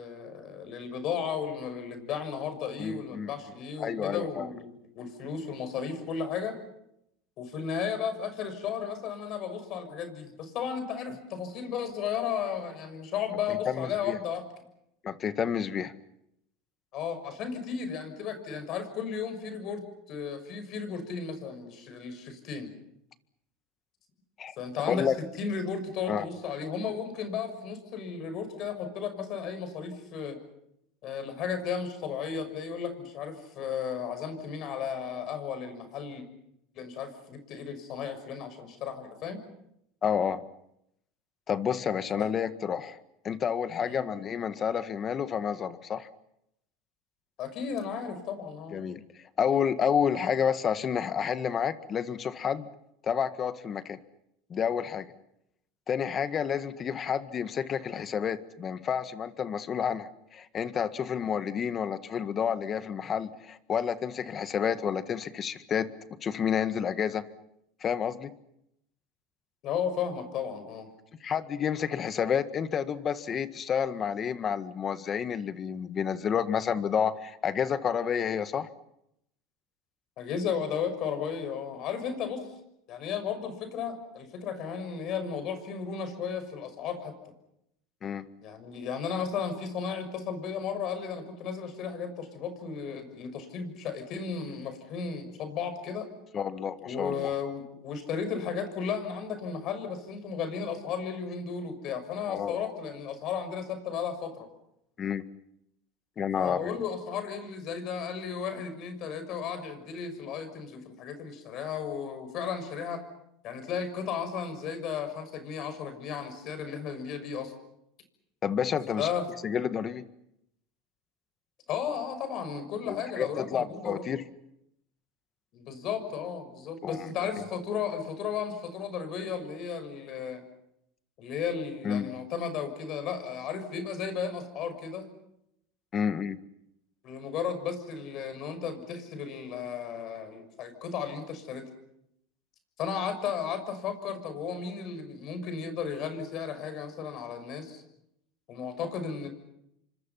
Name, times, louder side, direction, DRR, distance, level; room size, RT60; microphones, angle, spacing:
voice 1, 0.0-6.6 7.4-14.4 16.9-19.8 20.1-22.7 24.6-30.4 31.0-36.2 36.7-39.4 42.2-42.3 43.8-44.1 47.4-48.8 69.6-70.9 80.2-82.5 82.9-87.1 88.4-96.1 96.8-104.5 106.3-113.0 113.4-117.5 119.0-119.2 121.7-124.0 125.5-130.4 131.2-135.1 137.0-141.7 142.8-147.8 148.5-149.3, left 7 dB, 50° left, 9 dB, 6.2 m, -34 dB
voice 2, 2.8-3.3 3.8-4.5 13.5-14.2 15.0-15.9 24.4-24.6 24.9-25.1 26.1-26.3 40.0-40.4 41.5-43.0 43.2-46.1 48.7-49.0 49.4-52.7 53.0-54.0 54.5-55.1 55.9-65.9 66.2-67.2 67.8-68.3 71.2-78.7 88.0-88.3 96.3-97.3 102.3-102.7 105.0-105.2 106.2-106.8 118.4-119.1 119.4-120.0 122.9-124.2 126.8-127.1 131.8-132.1 135.9-136.4, left 7 dB, 35° left, 11 dB, 1.7 m, -30 dB
29.5 x 25.5 x 5.8 m, 0.79 s
supercardioid pair, 115°, 0 cm